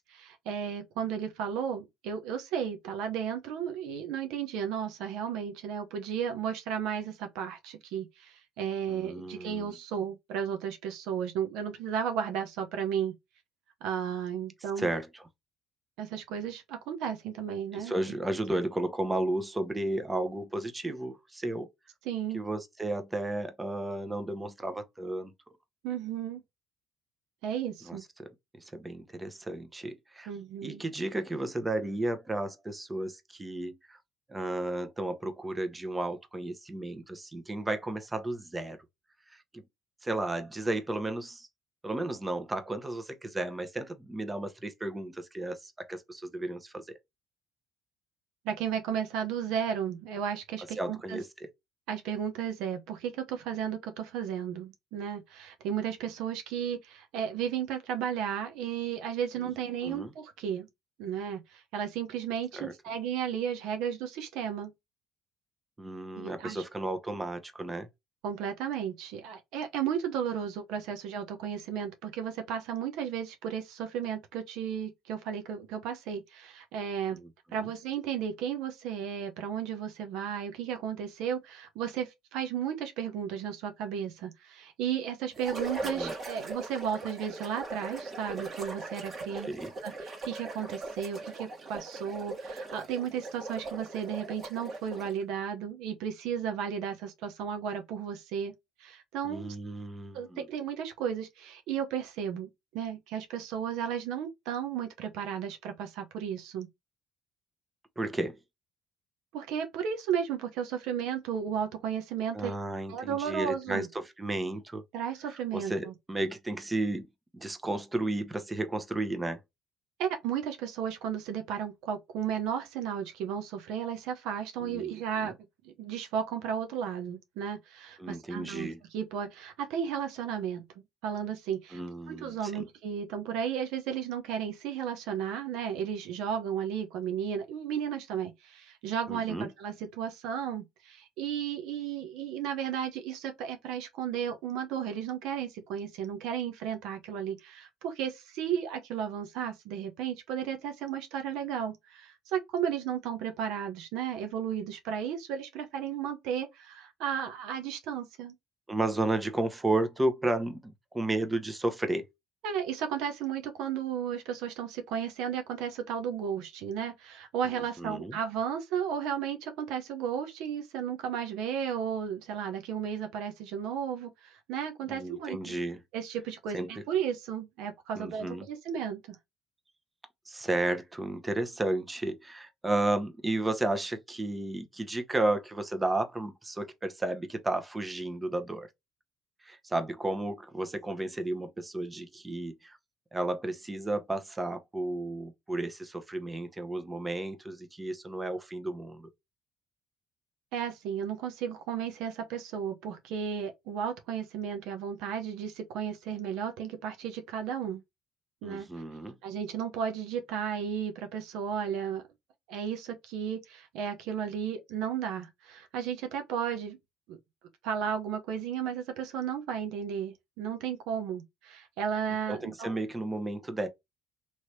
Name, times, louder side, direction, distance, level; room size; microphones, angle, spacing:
voice 1, 0.1-13.1 13.8-14.9 16.0-18.2 22.1-22.4 25.8-26.4 27.4-28.0 30.3-30.8 48.4-51.2 51.9-60.7 61.0-64.7 66.1-66.6 68.2-77.2 77.5-89.5 89.8-98.5 98.8-99.6 100.1-102.5 102.7-106.7 109.3-112.5 112.9-113.9 114.9-115.9 120.0-125.4 125.6-130.6 131.0-131.8 132.1-158.3 162.4-175.6 175.9-179.2 200.5-207.8 208.4-208.7 209.2-212.0 212.5-216.8 217.1-217.2 217.6-222.8, right 8 dB, 75° right, 0.7 m, -34 dB
voice 2, 8.9-9.7 14.8-15.2 17.7-21.7 22.3-25.3 27.8-28.0 28.5-30.3 30.6-34.0 34.3-38.8 39.3-39.6 40.0-41.5 41.8-47.0 50.8-51.3 59.4-59.5 59.8-60.1 62.5-62.7 65.8-67.9 77.1-77.3 77.6-77.7 85.8-86.1 89.4-89.7 99.2-100.4 108.0-108.4 112.3-114.8 115.3-117.1 117.3-119.4 124.6-124.9 125.2-125.3 128.0-128.8 131.7-132.7 139.1-139.5 158.7-162.1 167.8-168.2 174.9-175.8 176.5-176.7 177.9-178.5 180.3-188.7 189.4-192.8 193.1-199.1 208.4-209.2 222.3-223.7, right 2 dB, 20° right, 0.8 m, -33 dB
sound 1, 85.3-95.2, right 2 dB, 45° right, 1.4 m, -39 dB
3.1 x 3.1 x 2.7 m
supercardioid pair, 65°, 0 cm